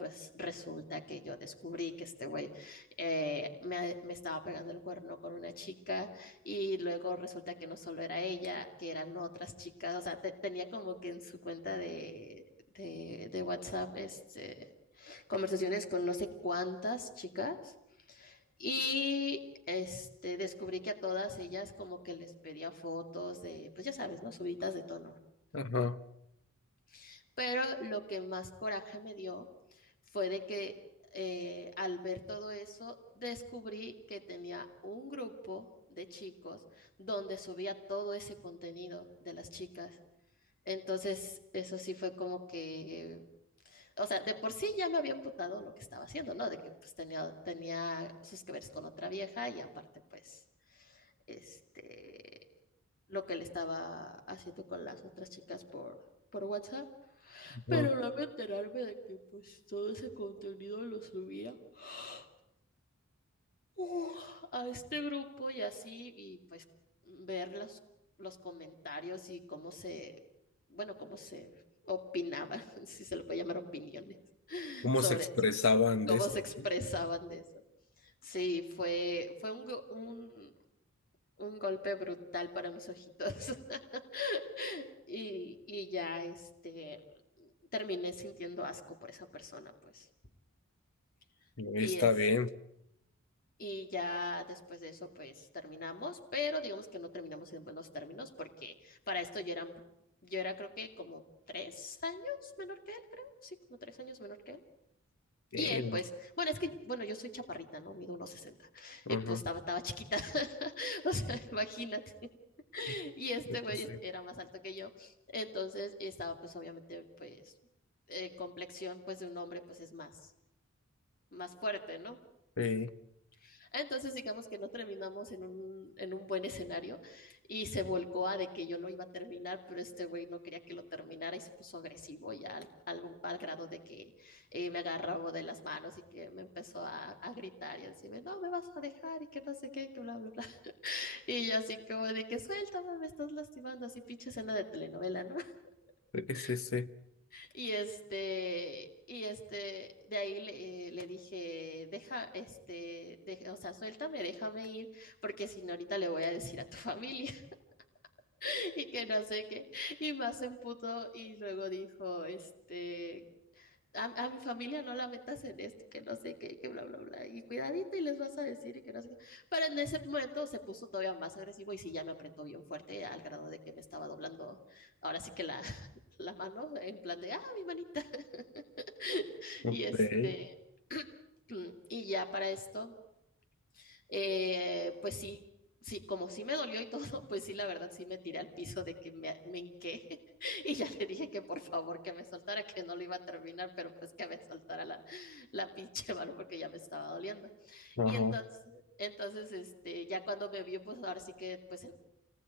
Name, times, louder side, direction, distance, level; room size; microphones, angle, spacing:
voice 1, 0.0-12.4 12.7-14.7 15.0-17.7 18.1-19.4 19.7-25.1 26.9-29.5 30.1-30.7 31.1-40.0 40.7-43.2 43.7-49.7 50.1-50.4 50.7-51.6 51.9-52.2 53.1-56.0 56.3-56.9 57.2-62.3 63.8-66.6 67.1-67.8 68.2-70.2 70.7-71.5 71.8-74.1 74.5-75.3 76.1-77.4 78.2-80.5 81.4-87.0 87.4-90.1 91.8-92.1 93.6-99.7 100.2-101.2 101.5-104.6 105.6-112.0 112.7-117.4 118.1-120.1 121.3-122.2 123.4-145.5 146.3-146.6 147.3-157.4 158.4-163.2 163.6-175.9 176.2-178.6 179.0-179.9 180.2-180.5 180.9-181.1 181.5-182.9 183.8-185.4 185.8-190.0 190.4-193.9 194.2-201.9, left 2 dB, 40° left, 2.4 m, -39 dB
voice 2, 25.5-26.0 57.5-57.9 74.8-76.2 91.6-92.5 105.5-106.0 109.1-109.4 122.6-122.9 146.1-146.9 179.6-180.3 198.0-198.4, left 4 dB, 70° left, 1.1 m, -31 dB
28.0 x 19.5 x 9.2 m
head